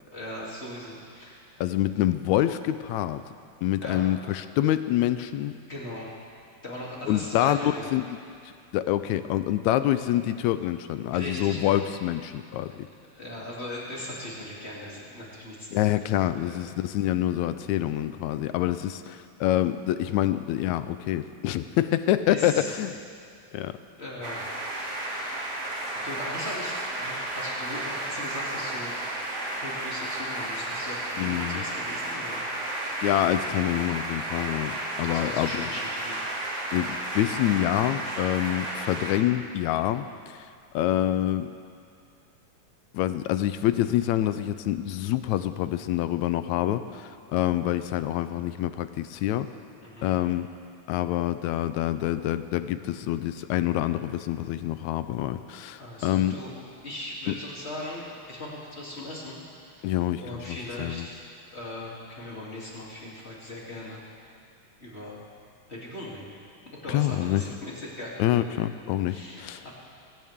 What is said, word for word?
Ja, sowieso. Also mit 'nem Wolf gepaart, mit Ja. einem verstümmelten Menschen Genau. Da war noch und alles dadurch äh sind die t okay, und und dadurch sind die Türken entstanden, also so Richtig. Wolfsmenschen quasi. Ja, also ist natürlich 'ne Legende, ist natürlich nichts Ja, ja klar, das ist das sind ja nur so Erzählungen quasi. Aber das ist, ähm d ich meine, ja, okay. Es Ja. äh Okay, was habe ich also du hast ja gesagt, dass du religiös erzogen wurdest. Bist du auch Mhm. religiös gewesen, oder? Ja, als kleiner Junge auf jeden Fall, ja. Aber Also, aber schon schon früh. wi wissen ja, ähm, verdrängen ja. Äh was also ich würde jetzt nicht sagen, dass ich jetzt 'n super, super Wissen darüber noch habe, ähm, weil ich's halt auch einfach nicht mehr praktiziere. Mhm. Ähm, aber da da da da da gibt es so das ein oder andere Wissen, was ich noch habe, weil, Alles klar. ähm Du, ich würde sonst sagen, ich mache noch kurz was zum Essen Ja, ich kann und fast vielleicht, sagen. äh, können wir beim nächsten Mal auf jeden Fall sehr gerne über Religion reden oder Klar, was warum anderes, nicht? ist mir ist egal. Ja, klar, warum nicht?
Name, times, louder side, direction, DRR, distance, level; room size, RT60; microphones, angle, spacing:
voice 1, 0.0-1.4 3.8-4.0 5.6-6.2 6.6-7.9 11.0-11.8 13.1-15.7 16.3-16.6 22.3-22.7 24.0-24.6 25.9-28.9 29.6-32.4 35.1-36.2 49.8-50.1 55.8-56.5 56.8-59.9 60.2-61.2 61.5-64.0 64.8-65.2 65.7-66.3 66.8-68.1 69.1-69.7, left 1 dB, 20° left, -5 dB, 3.0 m, -39 dB
voice 2, 1.6-3.2 3.6-5.5 7.1-8.0 8.7-12.9 15.7-22.9 23.5-23.8 31.2-31.6 33.0-35.7 36.7-40.5 40.7-41.5 42.9-49.5 50.0-50.5 50.9-56.4 57.3-57.4 59.8-60.2 60.5-61.1 66.9-67.5 68.2-69.7, left 13 dB, 80° left, 12 dB, 1.9 m, -26 dB
sound 1, 24.2-39.1, right 1 dB, 55° right, 3.7 m, -33 dB
22.5 x 16.5 x 3.7 m, 2.3 s
omnidirectional pair, 3.3 m